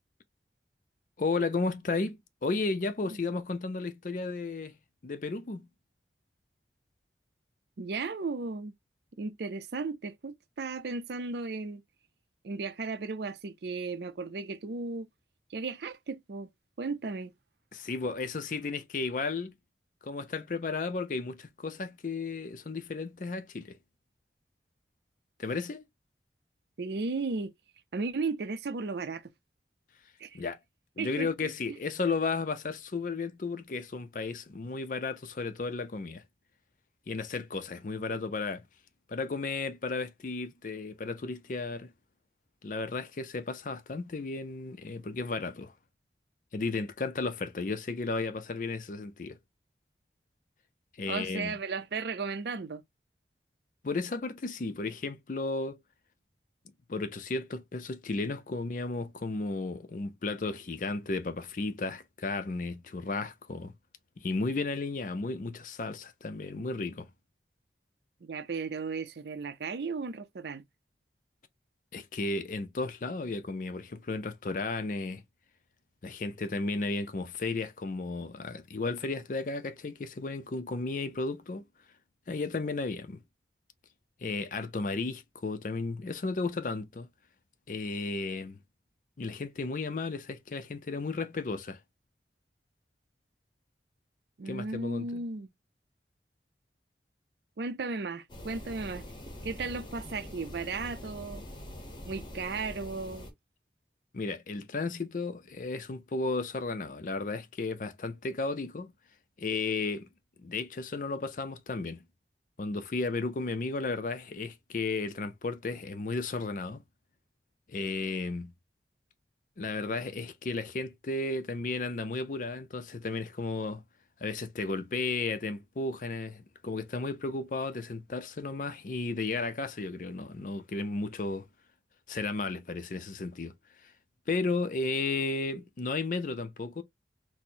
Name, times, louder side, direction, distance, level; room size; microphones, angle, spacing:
voice 1, 1.2-4.8 5.0-5.7 17.7-19.6 20.0-23.8 25.4-25.8 30.3-30.6 31.0-36.2 37.1-38.7 39.1-41.9 42.6-45.7 46.5-49.4 51.0-51.5 53.8-55.8 56.9-63.7 64.2-67.1 71.9-75.2 76.0-81.7 82.3-83.2 84.2-87.1 87.7-88.6 89.2-91.8 94.5-95.2 104.1-108.9 109.4-110.1 110.4-112.0 112.6-116.8 117.7-118.5 119.6-123.8 124.2-131.5 132.1-133.5 133.8-133.9 134.3-136.8, left 3 dB, 45° left, 0.4 m, -34 dB
voice 2, 7.8-8.7 9.2-11.8 12.4-15.1 15.5-16.5 16.8-17.3 26.8-27.5 27.9-29.2 30.2-30.4 31.0-31.5 51.1-52.8 68.2-70.6 94.4-95.5 97.6-99.0 99.4-101.4 102.0-103.3, right 4 dB, 70° right, 0.5 m, -35 dB
sound 1, 98.3-103.3, left 1 dB, 25° left, 0.9 m, -44 dB
4.2 x 2.1 x 2.7 m
head